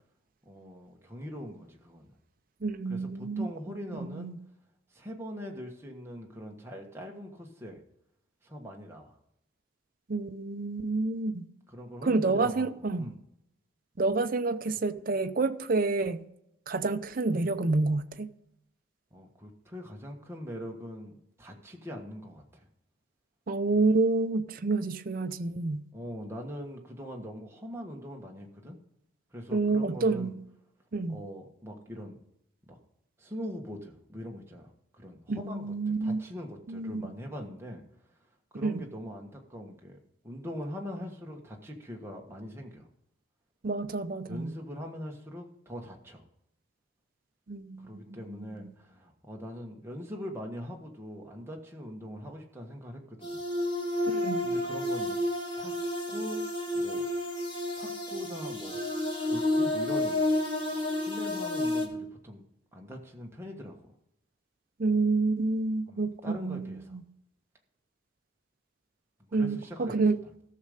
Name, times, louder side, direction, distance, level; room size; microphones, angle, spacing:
voice 1, 0.4-2.1 2.9-4.3 4.9-7.8 8.4-9.1 11.7-12.7 13.0-13.2 19.1-22.7 25.9-28.8 29.3-30.3 31.1-32.2 32.7-32.8 33.2-37.8 38.5-40.0 40.2-42.9 44.3-46.2 47.8-53.4 54.4-55.2 55.6-55.7 56.1-56.4 56.7-57.1 57.8-58.8 59.3-60.2 60.9-62.4 62.7-63.9 65.9-67.0 69.3-70.0, equal, 10° right, 1.4 m, -42 dB
voice 2, 2.6-3.5 4.0-4.4 10.1-11.5 12.0-13.1 14.0-16.2 16.7-18.3 23.5-25.9 29.5-30.4 30.9-31.2 35.3-36.2 36.7-37.1 38.6-38.8 43.6-44.6 47.5-48.7 54.1-54.4 64.8-67.0 69.3-70.2, right 3 dB, 45° right, 0.6 m, -29 dB
sound 1, 53.2-61.9, left 1 dB, 25° left, 1.7 m, -30 dB
14.0 x 6.6 x 5.1 m
head